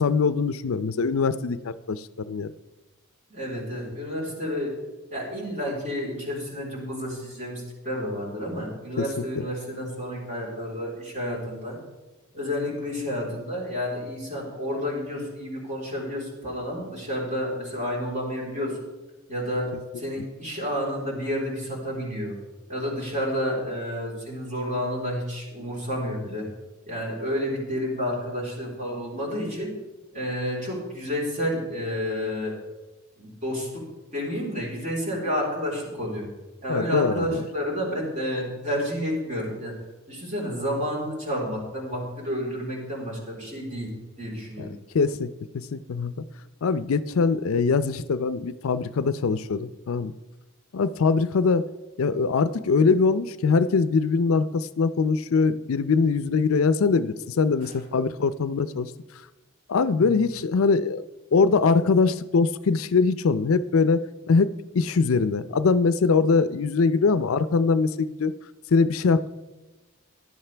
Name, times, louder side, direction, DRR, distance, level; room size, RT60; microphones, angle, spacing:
voice 1, 0.0-2.5 36.7-37.4 44.6-44.7 44.9-46.1 46.6-50.1 50.7-51.7 52.0-58.9 59.7-61.0 61.3-68.3 68.7-69.3, left 4 dB, 75° left, 14 dB, 0.5 m, -22 dB
voice 2, 3.3-4.7 5.1-11.8 12.3-18.8 19.3-22.3 22.7-26.5 26.9-29.7 30.1-32.6 33.2-33.8 34.1-36.2 36.6-39.7 40.1-44.7 57.6-57.8 59.9-60.1, equal, 35° right, -3 dB, 3.9 m, -30 dB
15.5 x 11.0 x 3.4 m, 1.1 s
head